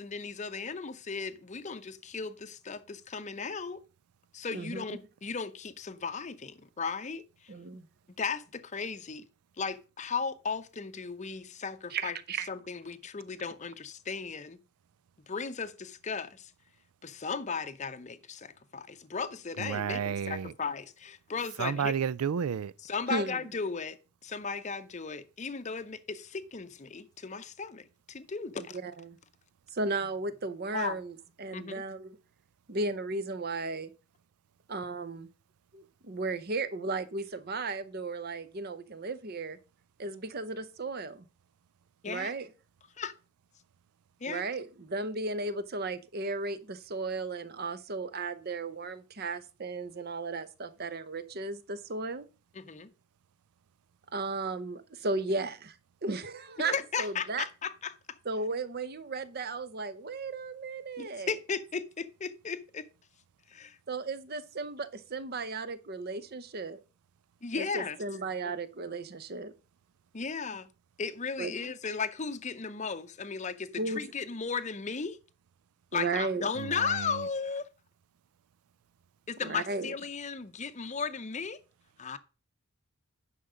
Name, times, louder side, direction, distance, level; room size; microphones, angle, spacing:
voice 1, 0.0-3.8 4.3-7.2 8.2-9.3 9.6-12.2 12.5-14.6 15.3-16.5 17.0-21.9 22.8-24.0 24.2-28.8 30.7-31.0 31.5-31.8 42.0-42.3 43.0-43.1 44.2-44.4 52.5-52.9 56.6-58.2 61.0-62.9 63.5-63.8 67.4-68.0 68.4-68.5 70.1-70.7 71.0-75.2 75.9-77.7 79.3-81.6 82.0-82.2, left 5 dB, 35° left, 0.6 m, -36 dB
voice 2, 4.5-5.0 7.5-7.9 11.9-12.5 23.1-23.4 28.6-29.2 29.7-32.2 32.7-33.9 34.7-35.3 35.7-39.6 40.0-41.2 42.0-42.5 44.3-52.3 54.1-55.8 56.0-57.5 58.3-61.3 63.9-66.8 67.5-69.5 71.4-71.6 73.8-74.0 75.9-76.5 79.4-79.9, right 3 dB, 45° right, 0.8 m, -35 dB
voice 3, 19.6-20.5 21.6-22.7 76.6-77.3, right 7 dB, 85° right, 0.4 m, -32 dB
10.0 x 5.8 x 5.0 m
head